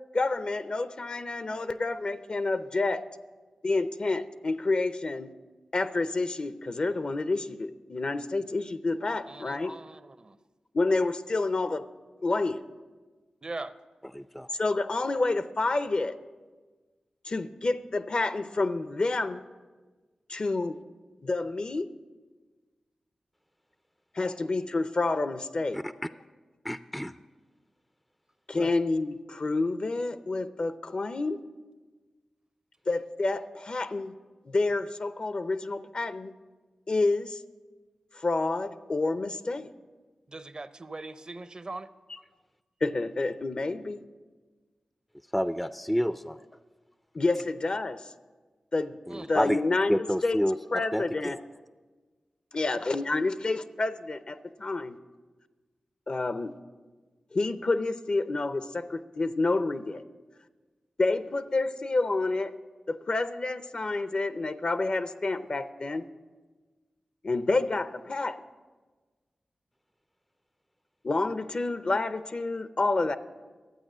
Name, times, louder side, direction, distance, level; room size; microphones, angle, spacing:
voice 1, 0.1-3.0 3.6-5.3 5.7-9.8 10.7-11.8 12.2-12.6 14.6-16.1 17.2-19.4 20.3-20.8 21.2-21.9 24.1-25.8 28.5-31.4 32.9-34.1 34.4-36.3 36.9-37.4 38.1-39.7 42.8-44.0 47.1-48.0 48.7-49.0 49.2-49.9 50.2-50.4 50.7-51.4 52.5-55.0 56.1-56.5 57.3-60.0 61.0-62.5 62.9-66.0 67.2-68.4 71.0-73.2, left 3 dB, 55° left, 0.6 m, -29 dB
voice 2, 9.3-10.4 13.4-13.7 40.3-41.9 49.1-49.3, right 2 dB, 45° right, 0.6 m, -40 dB
voice 3, 14.1-14.5 25.7-25.9 26.6-27.1 28.5-28.7 45.3-46.4 49.1-49.6 49.9-50.6 50.9-51.4, equal, 5° left, 0.4 m, -29 dB
12.0 x 8.6 x 6.1 m
cardioid pair, 40°, 2 cm